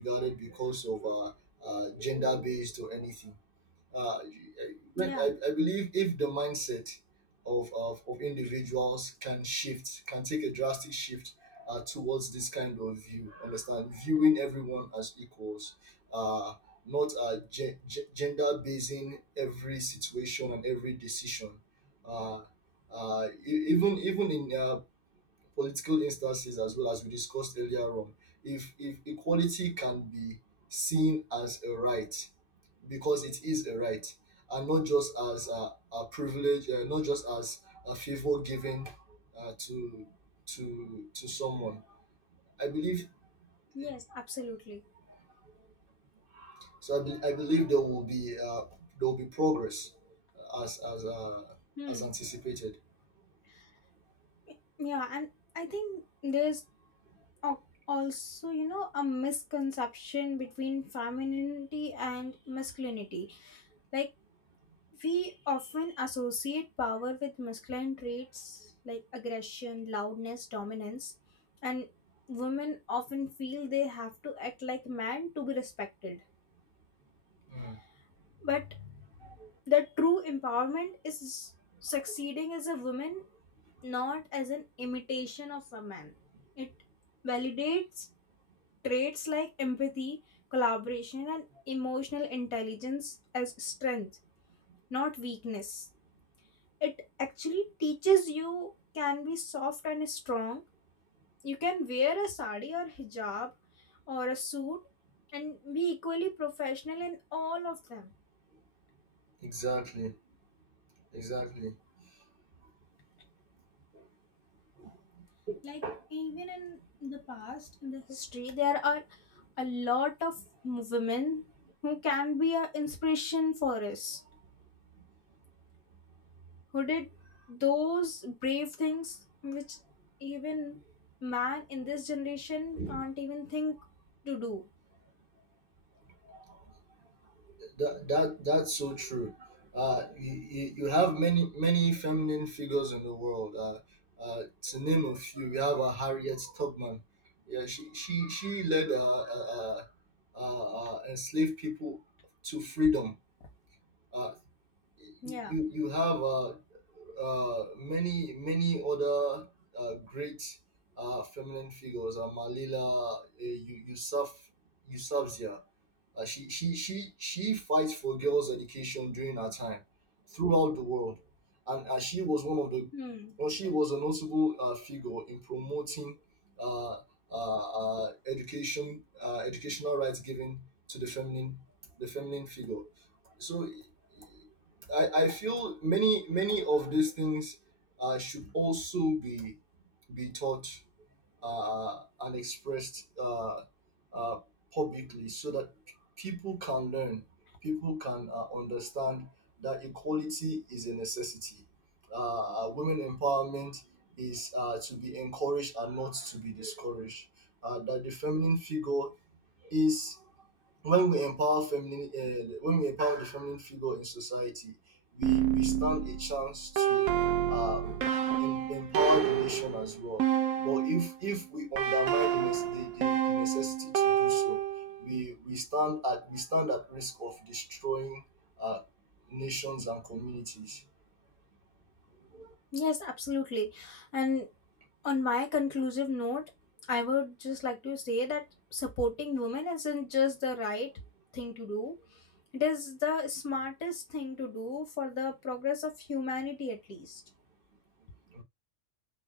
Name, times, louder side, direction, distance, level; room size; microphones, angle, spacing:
voice 1, 0.0-1.3 1.6-3.3 3.9-7.0 7.4-11.2 11.5-15.7 16.1-16.6 16.8-21.5 22.0-22.5 22.9-24.8 25.6-28.1 28.4-30.4 30.7-32.3 32.8-34.1 34.5-38.9 39.3-40.1 40.5-41.8 42.6-43.1 43.8-44.0 45.1-45.2 46.3-48.7 48.9-49.9 50.4-51.5 51.9-52.8 77.5-77.8 79.4-79.5 109.4-110.2 111.1-112.1 114.8-115.0 115.5-116.0 116.3-116.4 132.7-133.0 136.3-136.6 137.6-139.5 139.7-143.8 144.2-147.0 147.5-149.9 150.3-152.0 152.4-153.1 154.1-154.4 155.0-156.6 157.0-159.5 159.7-160.6 161.0-164.4 164.9-165.6 166.2-169.8 170.3-171.2 171.7-172.9 173.4-176.1 176.6-177.0 177.3-181.6 182.0-182.8 183.4-183.8 184.2-184.3 184.9-187.5 188.0-189.6 190.1-190.8 191.4-193.6 194.1-194.4 194.7-195.7 196.2-197.2 197.6-199.3 199.6-201.5 202.1-203.8 204.2-207.2 207.6-209.1 209.6-210.2 210.8-214.7 215.1-217.1 217.5-218.1 218.4-220.2 220.6-224.6 225.0-228.2 228.6-228.8 229.3-230.8 232.3-232.5 248.3-248.4, right 1 dB, 45° right, 1.1 m, -32 dB
voice 2, 5.0-5.3 43.7-44.8 51.8-52.1 53.5-53.7 54.8-55.3 55.5-56.6 57.4-57.6 57.9-63.6 63.9-64.1 65.0-71.1 71.6-71.9 72.3-76.2 77.6-77.7 78.4-79.0 79.7-81.5 81.8-83.2 83.8-86.1 86.6-86.7 87.2-88.1 88.8-90.2 90.5-94.1 94.9-95.9 96.8-96.9 97.2-100.6 101.4-103.5 104.1-104.8 105.3-108.1 115.6-115.8 116.1-119.0 119.6-120.4 120.6-121.4 121.8-124.2 126.7-127.1 127.5-129.8 130.2-130.8 131.2-133.7 134.2-134.7 155.2-155.6 172.9-173.4 232.7-234.5 235.0-236.4 236.9-240.9 241.3-242.2 242.5-247.2, left 3 dB, 90° left, 1.4 m, -33 dB
sound 1, 215.2-221.2 221.8-225.0, right 12 dB, 90° right, 1.1 m, -29 dB
4.5 x 2.0 x 3.4 m
omnidirectional pair, 1.4 m